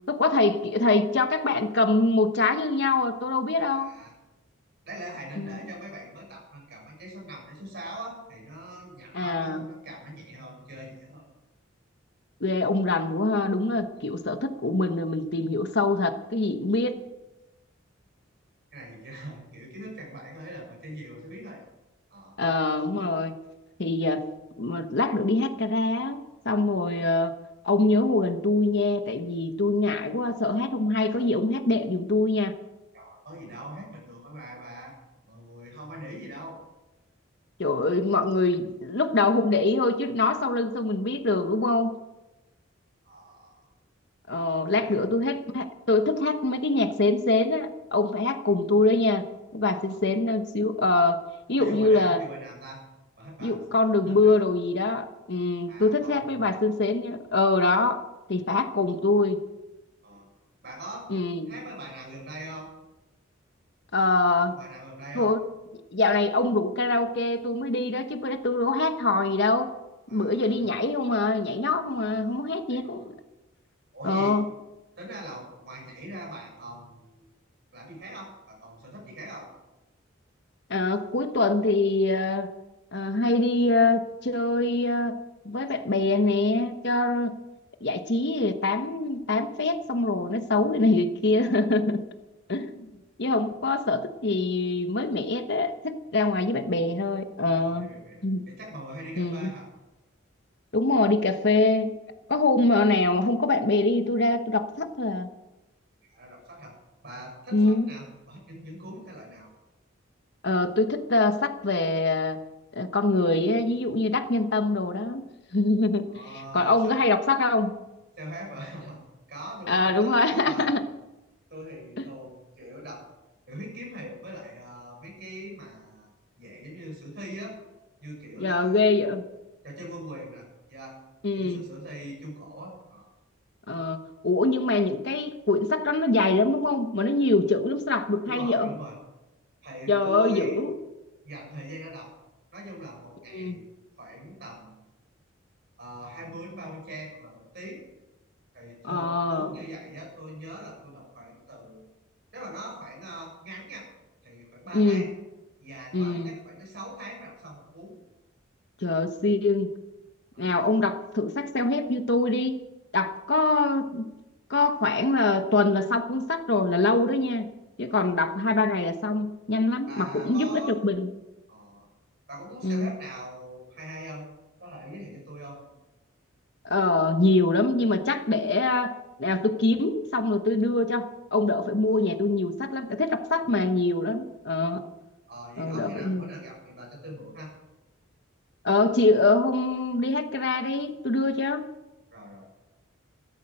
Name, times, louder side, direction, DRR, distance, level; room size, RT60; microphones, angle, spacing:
voice 1, 0.0-3.9 5.4-5.6 9.1-9.7 12.4-17.0 22.4-23.3 23.8-24.2 24.6-27.3 27.6-32.6 37.6-42.0 44.3-49.3 49.5-51.2 51.5-52.2 53.4-58.0 58.3-59.4 61.1-61.5 63.9-64.5 65.1-65.4 65.9-69.7 70.1-73.1 74.0-74.5 80.7-82.5 82.9-85.2 85.4-87.4 87.8-92.1 92.5-92.9 93.2-97.9 98.2-98.4 99.2-99.5 100.7-102.0 102.3-105.3 107.5-107.9 110.4-112.4 112.7-115.2 115.5-116.0 116.5-117.8 119.7-120.8 128.4-129.2 131.2-131.6 133.7-138.7 139.9-140.7 143.3-143.6 148.8-149.5 154.7-155.0 155.9-156.3 158.8-159.7 160.4-162.5 162.9-164.0 164.5-167.5 167.8-171.1 172.6-172.9 176.6-184.8 185.6-186.3 188.6-191.7, left 3 dB, 55° left, 9 dB, 1.1 m, -24 dB
voice 2, 3.7-4.1 4.8-11.2 18.7-21.6 22.1-22.4 32.9-34.9 35.3-36.6 43.0-43.7 44.8-45.0 49.7-49.9 51.6-52.8 53.2-53.6 54.0-54.4 55.7-56.5 60.0-60.3 60.6-61.1 61.5-62.7 64.4-65.3 70.1-70.8 71.9-73.1 73.9-74.4 75.0-77.2 77.7-79.5 96.2-96.6 97.4-99.7 106.0-106.7 107.0-109.5 116.1-116.9 118.2-119.0 119.3-120.7 121.5-123.0 123.5-126.1 126.4-127.6 128.0-128.8 129.6-130.9 131.3-133.1 138.2-138.9 139.6-140.6 141.2-142.1 142.5-143.6 144.0-144.8 145.8-147.8 148.5-151.9 152.3-153.9 154.2-155.1 155.6-158.0 160.3-160.7 167.9-168.1 169.9-170.8 171.5-171.9 172.3-174.3 174.6-175.7 181.9-182.1 183.4-183.6 185.3-187.5 192.1-192.4, right 1 dB, 55° right, 0 dB, 7.4 m, -42 dB
15.5 x 13.0 x 6.5 m, 1.0 s
head